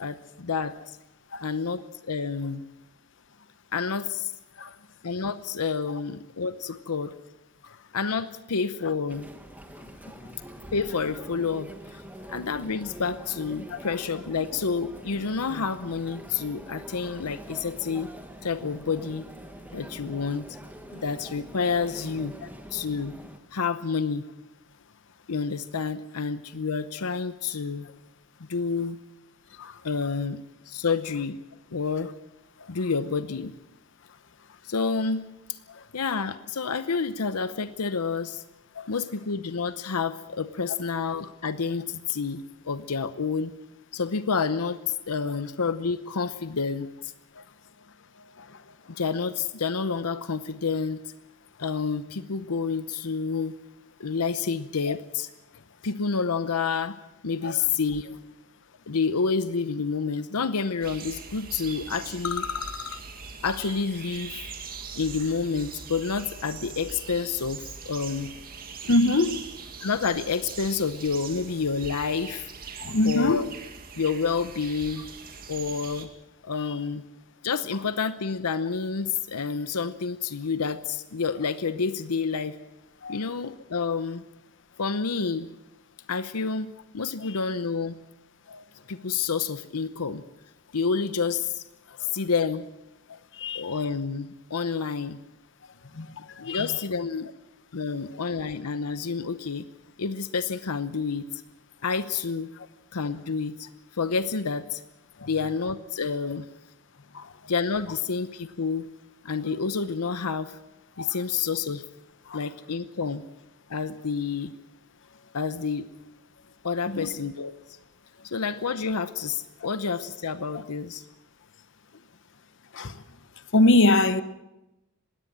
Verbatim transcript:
at that, and not um and not and not um what's it called, and not pay for pay for a follow up. And that brings back to pressure. Like, so you do not have money to attain like a certain type of body that you want, that requires you to have money, you understand, and you are trying to do um, surgery or do your body. So yeah, so I feel it has affected us. Most people do not have a personal identity of their own. So people are not um, probably confident. They are not. They are no longer confident. Um, people go into, let's say, debt. People no longer maybe save. They always live in the moment. Don't get me wrong. It's good to actually actually live in the moment, but not at the expense of um Mm-hmm. not at the expense of your maybe your life or Mm-hmm. your well-being, or um just important things that means um something to you, that's your like your day-to-day life. You know, um for me, I feel most people don't know people's source of income. They only just see them um online. You just see them um, online and assume, okay, if this person can do it, I too can do it, forgetting that they are not um, they are not the same people, and they also do not have the same source of like income as the as the other person does. So, like, what do you have to s- what do you have to say about this? For me, I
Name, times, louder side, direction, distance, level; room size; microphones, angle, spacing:
voice 1, 0.0-1.0 1.4-2.7 3.7-4.3 5.0-7.1 7.9-9.3 10.7-11.7 12.3-18.1 18.4-19.3 19.7-20.6 20.9-22.3 22.7-23.1 23.5-24.3 25.3-27.9 28.4-29.0 29.8-31.4 31.7-32.1 32.7-33.5 34.6-35.6 35.9-38.4 38.9-43.5 43.9-47.1 49.0-51.0 51.6-53.6 54.0-55.3 55.8-57.0 57.2-58.2 58.9-63.0 63.4-64.5 65.0-68.3 69.8-72.5 73.0-73.5 74.0-75.1 75.5-76.1 76.4-77.0 77.4-82.6 83.1-84.2 84.8-85.5 86.1-88.0 88.9-90.2 90.7-91.7 92.0-92.7 93.5-95.2 96.4-97.3 97.7-99.7 100.0-101.4 101.8-102.5 102.9-104.8 105.2-106.5 107.5-108.9 109.2-110.6 111.0-111.8 112.3-113.3 113.7-114.5 115.3-115.9 116.6-117.5 118.2-121.0, left 5 dB, 80° left, 0.8 m, -29 dB
Chatter, 9.1-23.4, right 1 dB, 5° right, 1.5 m, -44 dB
sound 1, 60.8-76.1, right 5 dB, 40° right, 2.1 m, -41 dB
voice 2, 68.8-69.4 72.8-73.4 83.0-83.2 88.5-88.6 92.0-92.1 93.4-93.7 95.9-96.1 96.4-96.7 105.2-105.3 107.1-107.3 111.0-111.1 112.3-112.4 116.9-117.1 122.7-123.0 123.5-124.2, left 2 dB, 55° left, 1.0 m, -23 dB
21.0 x 17.0 x 7.4 m
head